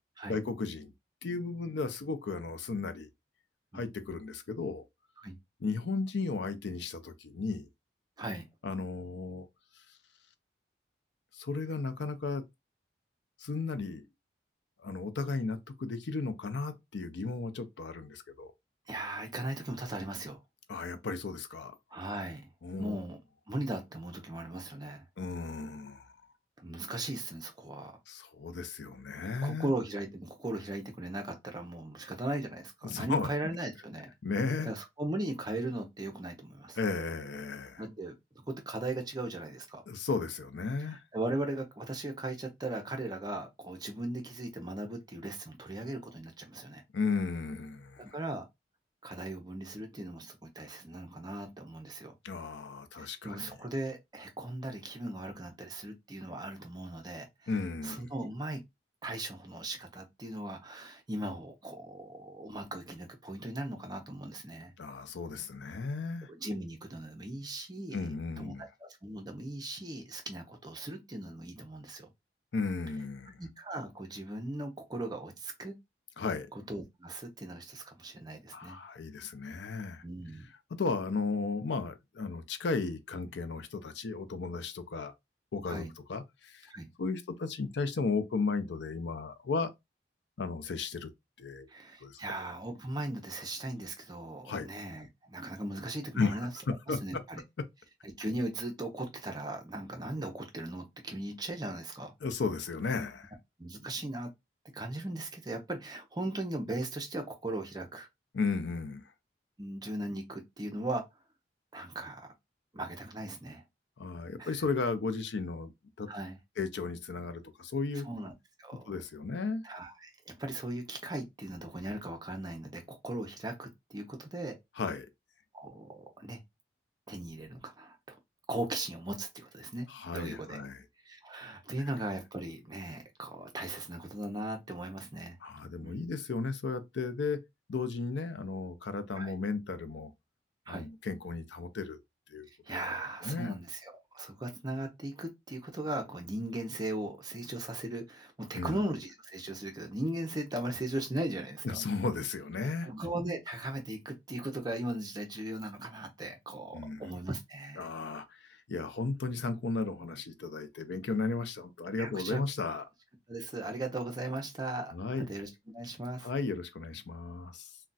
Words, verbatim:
はい。外国人っていう部分ではすごくあの、すんなりうん。入ってくるんですけど、はい。日本人を相手にした時に、はい。あのそれがなかなかすんなり、あの、お互いに納得できるのかなっていう疑問はちょっとあるんですけど。いや、行かない時も多々ありますよ。ああ、やっぱりそうですか。はい。うーん。もう無理だって思う時もありますよね。うーん。難しいっすね、そこは。そうですよね。心を開いても心開いてくれなかったら、もう仕方ないじゃないですか。何もそう。変えられないですよね。だからね。そこを無理に変えるのって良くないと思いまええええす。だって、ええ。そこって課題が違うじゃないですか。う、そうですよね。我々が私が変えちゃったら、彼らがこう自分で気づいて学ぶっていうレッスンを取り上げることになっちゃいますよね。うーん。だから、課題を分離するっていうのもすごい大切なのかなって思うんですよ。ああ、確かに。でもそこでへこんだり気分が悪くなったりするっていうのはあると思うので、うーそのん。上手い対処の仕方っていうのは、今をこう、うまく生き抜くポイントになるのかなと思うんですね。ああ、そうですね。ジムに行くのでもいいうんうし、友達ん。と遊ぶのでもいいし、好きなことをするっていうのでもいいと思うんですよ。うーん。何かこう自分の心が落ち着くはい。ことを探すっていうのが一つかもしれないですね。ああ、いいですね。うん。あとはあの、まあ、あの、近い関係の人たち、お友達とかご家はい。族とか、はい。そういう人たちに対してもオープンマインドで今は、あの、接してるってことですか？いや、オープンマインドで接したいんですけど、はい。ね、なかなか難しい時もありますますね、やっぱり。はい、急にずっと怒ってたら、なんか「なんで怒ってるの？」って急に言っちゃうじゃないですか。う、そうですよね。難しいなって感じるんですけど、やっぱりほんとにのベースとしては心を開く。うんうん。うん、柔軟にいくっていうのは、なんか曲げたくないすね。ああ、やっぱりそれがご自身のたはい。成長に繋がるとか、そういうそうなんですことでよ。すよね。はい。やっぱりそういう機会っていうのはどこにあるか分からないので、心を開くっていうことで、はい。こうね、手に入れるのかなと。好奇心を持つっていうことですね、はいはい。ドイツ語で。っていうのがやっぱりね、こう大切なことだなって思いますね。ああ、でもいいうん。ですよね、そうやって、で、同時にね、あの、体はい。もメンタルも、あの、はい。健康に保てるっていうこいや、そうなとね。んですよ。そこが繋がっていくっていうことが、こう人間性を成長させる、もうテクうん。ノロジーが成長するけど、人間性ってあまり成長しないじゃないですいや、か。そうですよね。そこをね、高めていくっていうことが今の時代重要なのかなって、うこう思いますん。ね。ああ、いや、ほんとに参考になるお話いただいて勉強になりました。ほんとありがいや、とうございこちらこました。そ楽しかったです。ありがとうございました。はい。またよろしくお願いします。はい、よろしくお願いします。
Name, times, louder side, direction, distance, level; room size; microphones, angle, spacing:
voice 1, 0.3-0.9 1.2-3.1 3.7-4.8 5.6-7.7 8.6-9.5 11.3-12.4 13.4-14.0 14.8-18.5 20.7-21.8 22.6-23.0 25.2-26.1 28.1-29.7 32.8-33.3 34.2-34.7 36.8-37.8 39.9-41.0 46.9-48.1 52.2-53.6 57.5-58.1 64.8-66.3 67.9-68.6 72.5-73.4 76.2-76.5 78.5-80.0 80.8-85.1 85.5-86.7 87.0-89.7 90.4-91.1 91.4-91.7 92.0-92.2 94.5-94.7 96.2-96.4 96.7-97.2 97.6-97.7 102.2-103.3 108.3-109.0 114.0-115.7 116.0-116.1 116.6-118.1 118.9-119.6 124.8-125.1 129.9-130.8 135.4-137.4 137.7-140.1 140.7-142.0 142.3-143.0 143.2-143.6 148.5-148.9 151.6-152.9 156.7-157.1 157.8-162.9 164.9-165.3 166.2-167.7, left 4 dB, 90° left, 0.5 m, -35 dB
voice 2, 18.9-20.4 21.9-22.5 22.8-23.2 23.5-25.0 26.6-27.9 29.4-34.1 34.7-36.8 37.8-38.1 38.4-39.8 40.8-46.8 48.0-48.4 49.0-52.1 53.0-57.5 57.8-58.6 59.0-64.7 66.4-68.0 68.4-72.1 73.4-75.8 76.5-78.8 80.0-80.5 85.7-85.9 86.7-86.9 91.7-96.5 96.9-97.4 98.0-102.1 103.6-104.3 104.7-108.1 109.6-111.0 111.7-112.3 112.7-113.6 114.4-114.7 116.1-116.4 118.0-118.3 118.6-119.0 119.6-124.6 125.5-126.4 127.1-128.2 128.5-129.9 130.1-130.6 131.0-135.4 135.8-136.2 139.2-139.3 140.7-140.9 142.7-151.8 152.8-157.9 162.0-162.4 163.3-166.3, right 1 dB, 25° right, 0.6 m, -38 dB
2.3 x 2.2 x 3.9 m
head